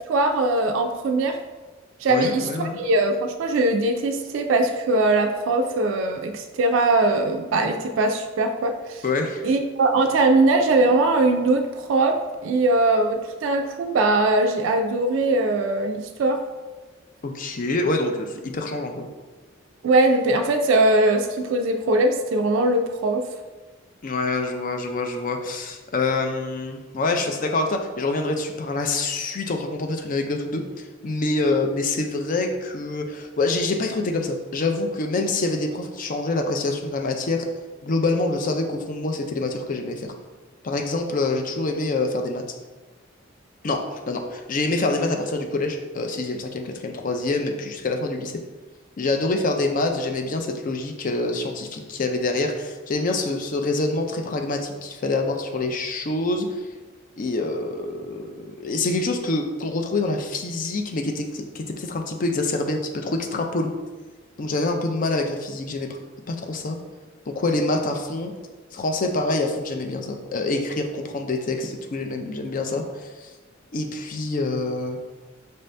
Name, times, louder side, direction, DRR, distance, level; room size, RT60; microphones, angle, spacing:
voice 1, 0.1-1.4 2.0-9.0 9.4-16.4 19.8-23.2, right 2 dB, 70° right, 5 dB, 0.3 m, -21 dB
voice 2, 2.1-2.8 9.0-9.4 17.2-19.1 24.0-37.5 37.8-40.1 40.6-42.4 43.6-48.3 49.0-56.7 57.2-63.7 64.4-66.0 66.3-66.8 67.3-68.3 68.7-73.3 73.7-75.0, left 2 dB, 40° left, 5 dB, 0.4 m, -26 dB
5.4 x 2.6 x 3.2 m, 1.3 s
head